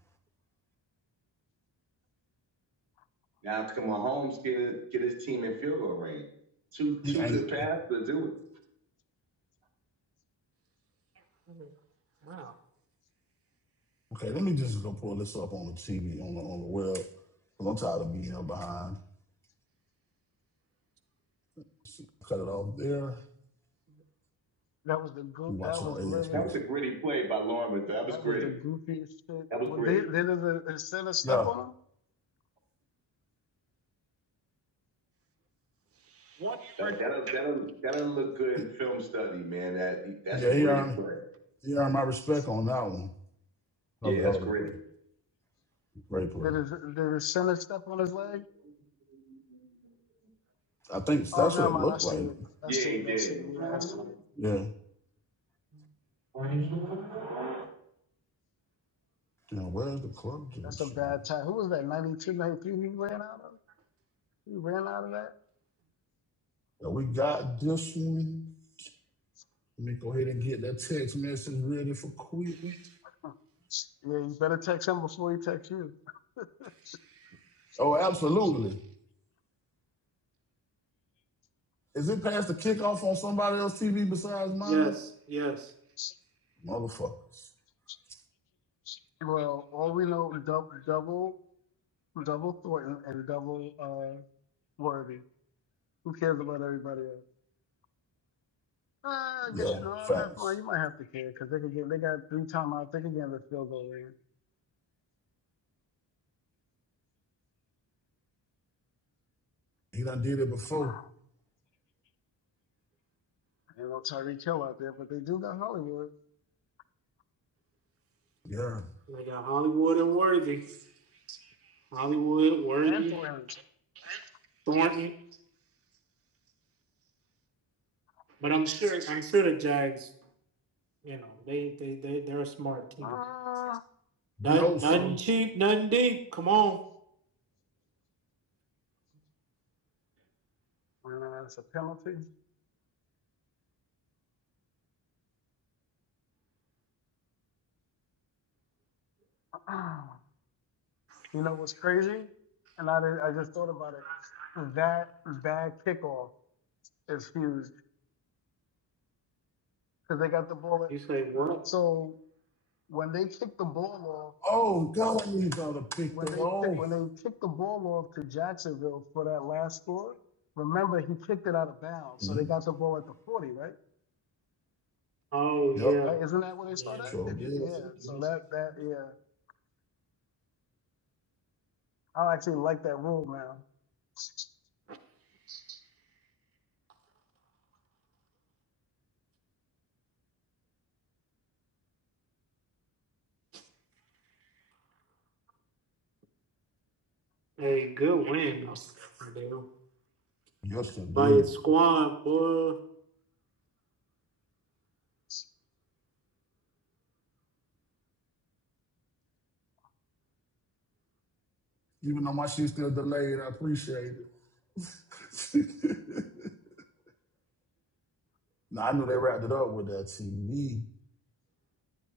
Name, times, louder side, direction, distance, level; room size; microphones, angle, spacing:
voice 1, 3.4-6.2 6.7-8.3 26.3-28.5 29.5-30.0 36.8-41.2 44.0-44.7 49.1-49.9 52.7-54.1 56.3-57.7, right 2 dB, 75° right, 2.8 m, -32 dB
voice 2, 7.0-7.4 14.1-17.1 17.6-19.0 21.8-23.2 25.5-26.5 31.2-31.5 40.3-41.0 41.6-43.1 44.0-44.7 46.1-46.5 50.9-52.3 54.4-54.7 59.5-60.9 66.8-68.5 68.8-68.9 69.8-72.6 77.8-78.8 81.9-84.9 86.6-87.5 99.5-100.5 109.9-110.9 118.4-118.9 134.4-135.2 164.4-166.8 172.2-172.5 175.7-176.0 177.1-177.7 200.6-201.5 212.0-214.2 214.8-216.5 218.7-220.8, equal, 5° left, 0.4 m, -31 dB
voice 3, 24.8-26.5 28.0-31.7 46.4-48.5 51.3-52.3 52.6-54.2 60.6-63.6 64.5-65.3 73.2-73.3 73.7-75.9 76.4-77.0 84.6-84.8 86.0-86.1 87.9-88.0 88.9-91.3 92.2-94.2 94.8-95.2 96.0-97.2 99.0-104.1 110.8-111.0 113.8-116.1 122.8-123.5 133.0-133.8 141.0-142.3 149.7-150.2 151.3-152.3 152.8-154.0 154.6-156.3 157.1-157.7 160.1-160.9 161.7-162.2 162.9-164.3 166.1-170.2 170.6-173.8 176.0-179.1 182.1-183.6 184.2-184.5 205.3-205.4, left 11 dB, 75° left, 0.5 m, -33 dB
voice 4, 36.4-36.9 37.3-37.4 72.6-72.8 84.7-85.7 119.1-120.6 121.3-121.4 121.9-123.3 124.0-124.2 124.7-125.1 128.4-130.1 131.0-133.1 134.4-136.8 154.0-154.6 161.1-161.6 175.3-176.1 176.8-177.1 177.6-177.7 178.0-178.2 184.9-185.0 185.5-185.8 197.6-199.6 201.2-202.8, right 4 dB, 30° right, 0.6 m, -28 dB
10.5 x 9.9 x 3.1 m
wide cardioid pair, 145°, 45 cm